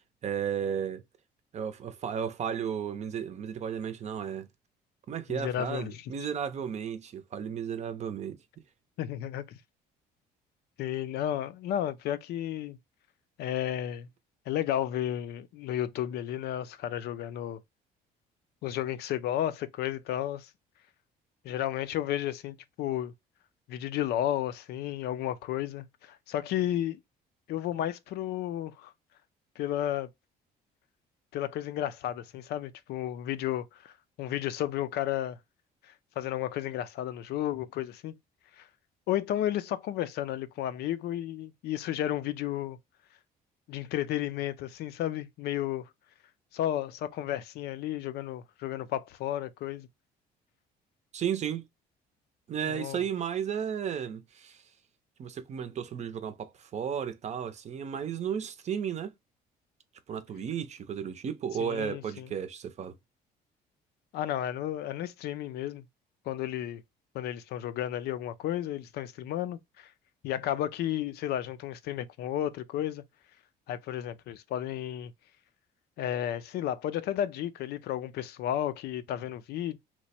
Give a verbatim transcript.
É, eu, eu, fa- eu falho miser- misericordiamente, não, é. Como é que é a frase? Miseravelmente. Miseravelmente, eu falho miseravelmente. Sim, não, não, pior que é, é legal ver no YouTube ali, né, os caras jogando os joguinhos que você gosta, coisa e tal. Geralmente eu vejo assim, tipo, vídeo de LoL, assim, alguma coisa. Só que eu vou mais pro, pela, pela coisa engraçada, assim, sabe? Tipo, um vídeo, um vídeo sobre um cara fazendo alguma coisa engraçada no jogo, coisa assim. Ou então ele só conversando ali com um amigo e, e isso gera um vídeo de entretenimento, assim, sabe? Meio só, só conversinha ali, jogando, jogando papo fora, coisa. Sim, sim. É, isso aí Então, mais é. Que você comentou sobre jogar um papo fora e tal, assim, é mais no streaming, né? Tipo na Twitch, coisa do tipo, ou é sim, sim. podcast, você fala? Ah, não, é no, é no streaming mesmo. Quando ele, quando eles estão jogando ali alguma coisa, eles estão streamando. E acaba que, sei lá, junta um streamer com outro e coisa. Aí, por exemplo, eles podem, é, sei lá, pode até dar dica ali para algum pessoal que tá vendo o vídeo.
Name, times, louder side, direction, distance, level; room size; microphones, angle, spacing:
voice 1, 0.2-1.0 1.5-4.5 5.1-8.4 51.1-51.6 52.5-54.6 55.2-59.1 60.1-62.9, right 8 dB, 40° right, 0.6 m, -34 dB
voice 2, 5.3-6.1 9.0-9.6 10.8-12.8 13.4-14.1 14.5-17.6 18.6-20.5 21.4-23.1 23.7-27.0 27.5-28.9 29.6-30.1 31.3-33.9 34.2-35.4 35.8-38.2 38.6-38.7 39.1-42.8 43.7-45.9 46.5-49.9 52.6-53.0 61.6-62.3 64.1-65.8 66.3-66.8 67.1-69.9 70.2-73.0 73.7-75.1 76.0-79.8, left 11 dB, 70° left, 0.4 m, -33 dB
3.0 x 2.1 x 4.2 m
cardioid pair, 110°, 17 cm